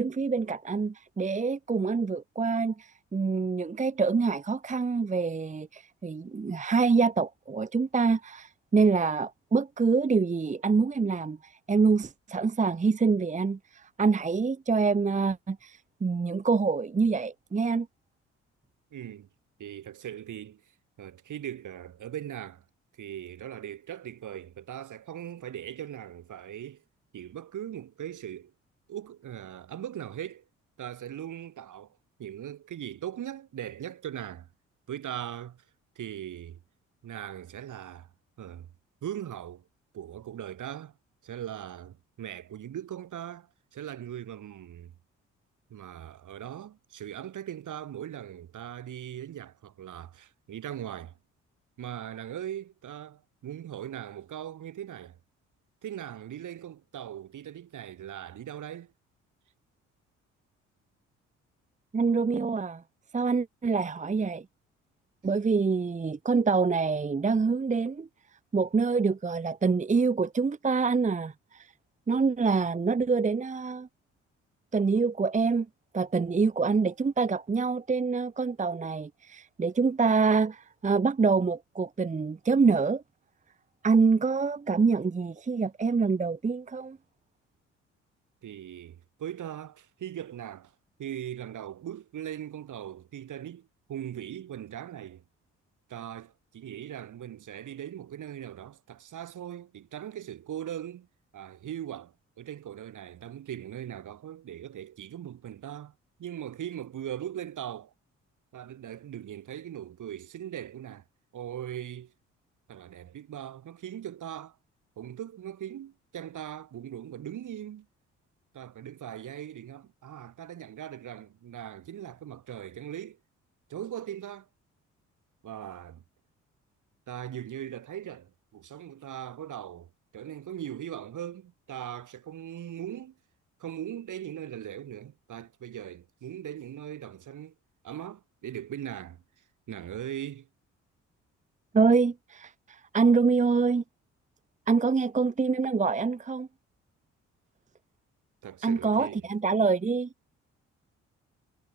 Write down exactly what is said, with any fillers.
đứng phía bên cạnh anh để cùng anh vượt qua ừm, những cái trở ngại khó khăn về, về hai gia tộc của chúng ta. Nên là bất cứ điều gì anh muốn em làm, em luôn sẵn sàng hy sinh vì anh. Anh hãy cho em à, những cơ hội như vậy nghe anh. Ừ. Thì thật sự thì ờ, khi được ờ, ở bên nàng thì đó là điều rất tuyệt vời, và ta sẽ không phải để cho nàng phải chịu bất cứ một cái sự út ờ, ấm ức nào hết. Ta sẽ luôn tạo những cái gì tốt nhất, đẹp nhất cho nàng. Với ta thì nàng sẽ là ờ, vương hậu của cuộc đời ta, sẽ là mẹ của những đứa con ta, sẽ là người mà mà ở đó sưởi ấm trái tim ta mỗi lần ta đi đánh giặc hoặc là đi ra ngoài. Mà nàng ơi, ta muốn hỏi nàng một câu như thế này: thế nàng đi lên con tàu Titanic này là đi đâu đấy? Anh Romeo à, sao anh lại hỏi vậy? Bởi vì con tàu này đang hướng đến một nơi được gọi là tình yêu của chúng ta anh à. Nó là nó đưa đến à, tình yêu của em và tình yêu của anh để chúng ta gặp nhau trên à, con tàu này, để chúng ta à, bắt đầu một cuộc tình chớm nở. Anh có cảm nhận gì khi gặp em lần đầu tiên không? Thì với ta, khi gặp nàng, khi lần đầu bước lên con tàu Titanic hùng vĩ hoành tráng này, ta chỉ nghĩ rằng mình sẽ đi đến một cái nơi nào đó thật xa xôi để tránh cái sự cô đơn, à, hiu quạnh ở trên cuộc đời này. Ta muốn tìm một nơi nào đó để có thể chỉ có một mình ta. Nhưng mà khi mà vừa bước lên tàu, ta đã, đã được nhìn thấy cái nụ cười xinh đẹp của nàng. Ôi, thật là đẹp biết bao. Nó khiến cho ta thổn thức, nó khiến chân ta bủn rủn và đứng im. Ta phải đứng vài giây để ngắm. À, ta đã nhận ra được rằng nàng chính là cái mặt trời chân lý trối qua tim ta. Và ta dường như đã thấy rằng cuộc sống của ta bắt đầu trở nên có nhiều hy vọng hơn. Ta sẽ không muốn không muốn đến những nơi lạnh lẽo nữa. Ta bây giờ muốn đến những nơi đồng xanh ấm áp để được bên nàng. Nàng ơi, Ơi, anh Romeo ơi, anh có nghe con tim em đang gọi anh không? thật Anh sự có thì thì anh trả lời đi.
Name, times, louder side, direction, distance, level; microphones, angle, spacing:
voice 1, 0.0-17.9 61.9-62.8 63.1-64.4 65.2-68.1 68.5-71.7 72.1-73.9 74.7-75.7 75.9-83.0 83.8-87.0 141.7-143.8 144.7-146.5 148.6-150.1, right 4 dB, 20° right, 0.8 m, -26 dB
voice 2, 18.9-19.3 19.6-20.6 21.0-22.6 23.0-26.8 27.1-28.5 28.9-30.4 30.8-34.5 34.9-35.6 36.0-36.6 37.0-38.1 38.4-38.7 39.0-39.6 39.9-40.9 41.2-44.9 45.7-51.1 51.8-55.2 55.8-58.9 88.4-90.7 91.0-95.2 95.9-101.1 101.3-105.9 106.2-107.9 108.5-111.0 111.3-112.1 112.7-114.6 115.0-117.9 118.5-123.2 123.7-124.5 125.4-126.0 127.1-133.1 133.6-137.5 137.8-139.2 139.7-140.5 148.4-149.2, right 10 dB, 55° right, 2.5 m, -40 dB
hypercardioid pair, 45°, 36 cm